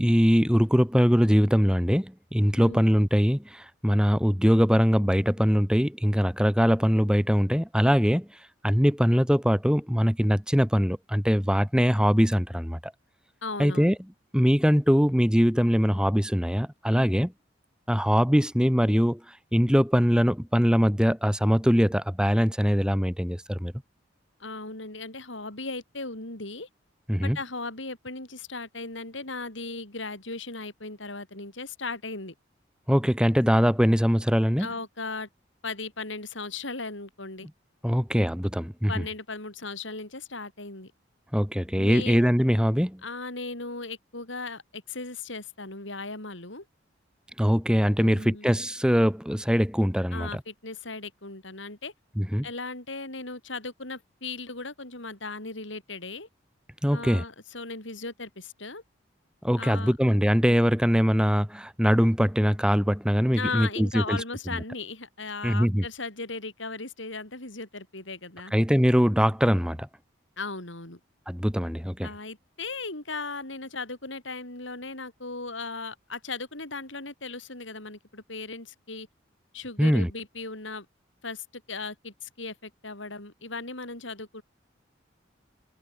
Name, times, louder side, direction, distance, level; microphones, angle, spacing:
voice 1, 0.0-8.3 8.6-12.9 13.6-13.9 14.3-17.3 17.9-19.2 19.5-23.7 27.1-27.4 32.9-34.7 37.8-39.0 41.3-43.0 47.4-50.4 52.2-52.5 56.8-57.2 59.4-64.2 65.4-65.8 68.5-69.9 71.3-72.1 79.8-80.1, equal, 5° right, 5.0 m, -22 dB
voice 2, 13.4-13.9 24.4-26.7 27.2-32.3 34.6-35.3 35.6-37.5 38.9-40.9 41.7-42.3 43.0-46.7 48.0-48.5 50.1-51.9 52.4-56.3 56.9-58.8 59.6-59.9 60.5-60.7 63.4-68.5 70.4-71.0 72.0-79.1 79.5-80.9 81.2-84.4, left 3 dB, 85° left, 6.5 m, -37 dB
head